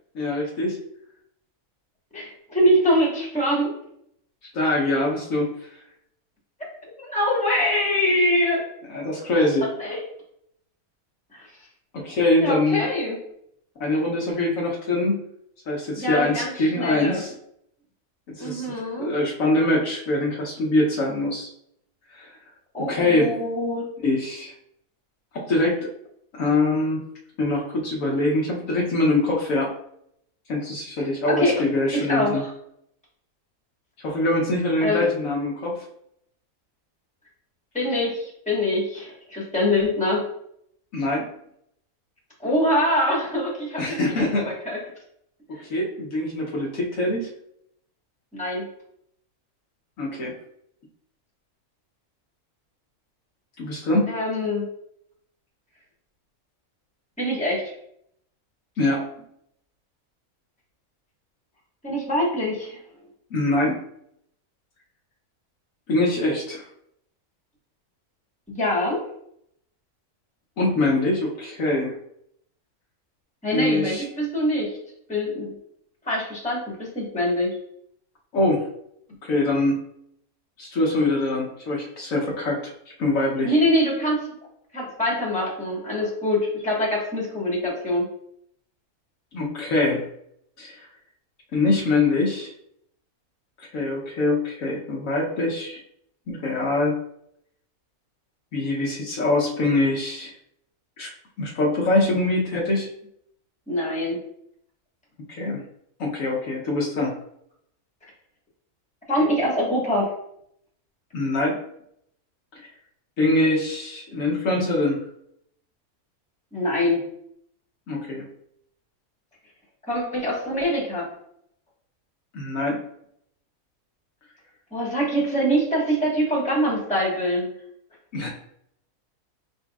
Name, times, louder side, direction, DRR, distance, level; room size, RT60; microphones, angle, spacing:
voice 1, 0.1-0.8 4.5-5.5 8.9-9.7 11.9-12.9 13.8-15.2 15.7-17.3 18.4-18.7 19.0-21.5 22.1-22.3 22.8-23.3 24.0-24.5 25.3-25.9 26.4-27.0 27.4-29.7 30.5-32.4 34.0-35.8 40.9-41.2 43.8-44.5 45.7-47.3 50.0-50.3 53.6-54.1 58.8-59.1 63.3-63.8 65.9-66.7 70.6-71.9 73.5-74.0 78.3-78.7 79.2-79.8 80.6-82.7 83.0-83.5 89.3-90.0 90.6-90.9 91.5-92.5 93.7-95.8 96.3-97.0 98.5-100.3 101.0-101.1 101.4-102.9 105.3-105.6 106.0-107.2 111.1-111.6 113.2-115.0 117.9-118.2 122.3-122.8 128.1-128.3, left 2 dB, 70° left, -3 dB, 1.3 m, -23 dB
voice 2, 2.1-3.7 7.0-8.6 9.8-10.0 11.3-11.5 12.4-13.2 16.0-17.2 18.4-19.1 22.7-23.8 31.3-31.5 31.9-32.5 34.8-35.1 37.7-40.2 42.4-44.8 45.5-45.6 48.3-48.7 54.1-54.6 57.2-57.6 61.8-62.8 68.5-69.0 73.4-74.7 75.1-75.5 76.1-77.6 83.4-84.3 84.7-88.1 103.7-104.2 108.0-108.1 109.1-110.1 116.5-117.0 119.9-121.1 124.7-127.5, left 1 dB, 5° left, -5 dB, 1.3 m, -24 dB
4.8 x 4.0 x 2.4 m, 0.72 s
omnidirectional pair, 1.5 m